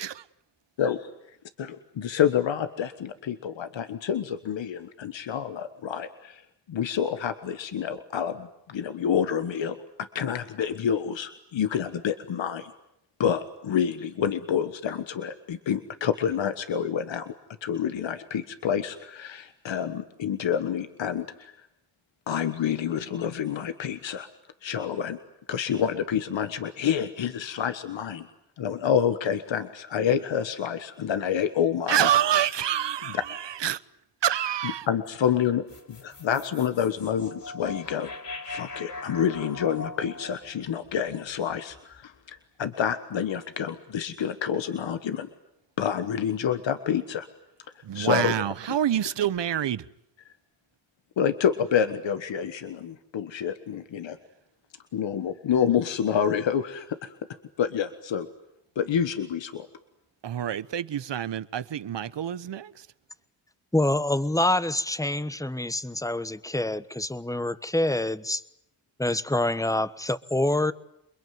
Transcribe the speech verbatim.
So, so there are definite people like that. In terms of me and, and Charlotte, right, we sort of have this, you know, I'll, you know, you order a meal, can I have a bit of yours? You can have a bit of mine. But really, when it boils down to it, a couple of nights ago, we went out to a really nice pizza place um, in Germany, and I really was loving my pizza. Charlotte went, because she wanted a piece of mine, she went, here, here's a slice of mine. And I went, oh, okay, thanks. I ate her slice, and then I ate all mine. Oh my God. And funnily enough, that's one of those moments where you go, fuck it, I'm really enjoying my pizza. She's not getting a slice. And that, then you have to go, this is going to cause an argument. But I really enjoyed that pizza. Wow. So, how are you still married? Well, it took a bit of negotiation and bullshit and, you know, normal normal scenario. But yeah, so, but usually we swap. All right. Thank you, Simon. I think Michael is next. Well, a lot has changed for me since I was a kid, because when we were kids, when I was growing up, the order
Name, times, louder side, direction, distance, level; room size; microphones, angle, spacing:
voice 1, 0.8-1.1 1.6-6.4 6.7-9.8 10.1-12.7 13.2-17.3 17.6-21.5 22.3-24.3 24.6-25.2 25.5-28.3 28.6-32.1 33.1-33.2 34.9-38.1 38.5-45.3 45.8-47.2 47.8-48.3 51.2-54.2 54.9-57.1 57.6-58.3 58.7-59.7, left 8 dB, 85° left, 1.4 m, -28 dB
voice 2, 31.9-33.8 34.2-34.9 47.8-49.8 60.2-62.9, right 10 dB, 70° right, 1.1 m, -27 dB
sound 1, 35.7-42.0, left 3 dB, 50° left, 5.0 m, -41 dB
voice 3, 63.7-68.4 69.0-70.7, left 1 dB, 5° left, 1.2 m, -26 dB
28.5 x 22.0 x 9.4 m
cardioid pair, 55°, 44 cm